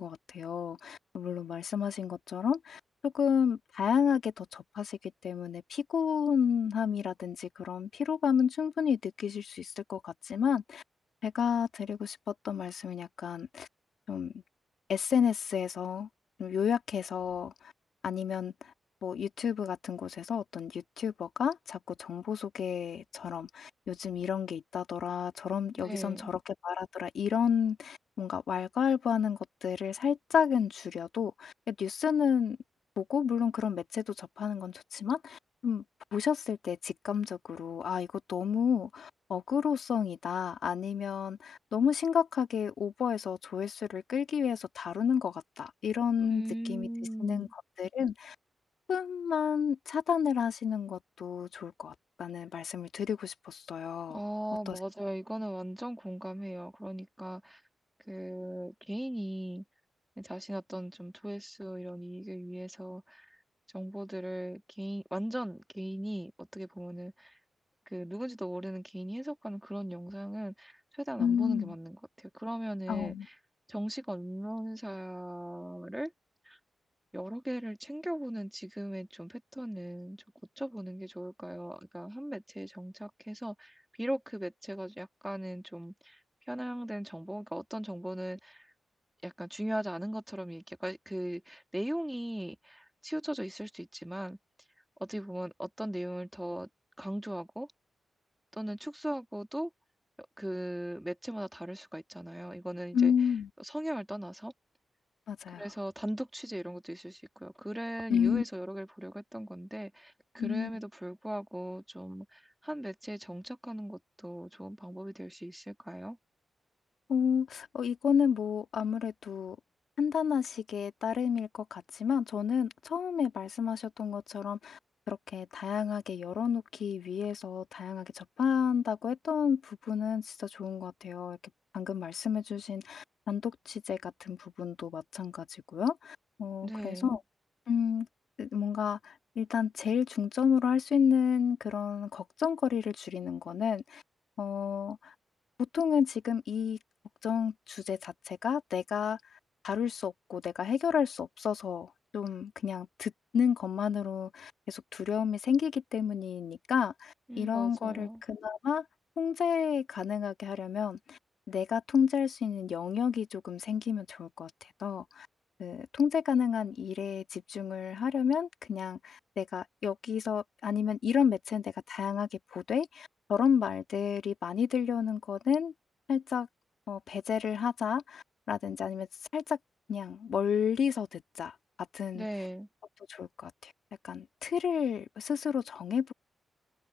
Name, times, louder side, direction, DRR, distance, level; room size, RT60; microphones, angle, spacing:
voice 1, 0.0-10.8 11.2-13.7 14.1-14.4 14.9-16.1 16.4-17.7 18.0-18.5 19.0-32.6 33.0-35.8 36.1-46.9 47.2-48.4 48.9-54.2 54.7-54.8 71.2-71.8 72.9-73.3 102.9-103.5 105.3-105.7 108.1-108.4 110.4-110.7 117.1-119.6 120.0-124.8 125.1-131.4 131.7-137.2 137.7-138.1 138.4-144.0 144.4-145.1 145.6-146.8 147.2-149.2 149.6-158.8 159.2-161.2 161.5-164.5 164.8-165.3 165.6-175.7 176.1-176.5 176.9-179.1 179.3-179.6 179.9-181.5 181.9-182.3 183.1-183.7 184.0-186.1, left 7 dB, 75° left, 1.9 m, -31 dB
voice 2, 25.8-26.3 46.2-47.5 54.1-57.6 58.1-59.6 60.2-63.4 63.7-67.4 67.9-73.3 73.7-76.1 76.4-76.6 77.1-80.2 80.6-86.2 86.5-88.7 89.2-94.4 95.0-96.7 97.0-97.7 98.5-99.7 100.4-103.1 103.6-104.5 105.5-116.2 136.6-137.2 157.3-158.2 182.1-182.7, equal, 5° right, 1.7 m, -39 dB
open air
wide cardioid pair, 170°, 0 cm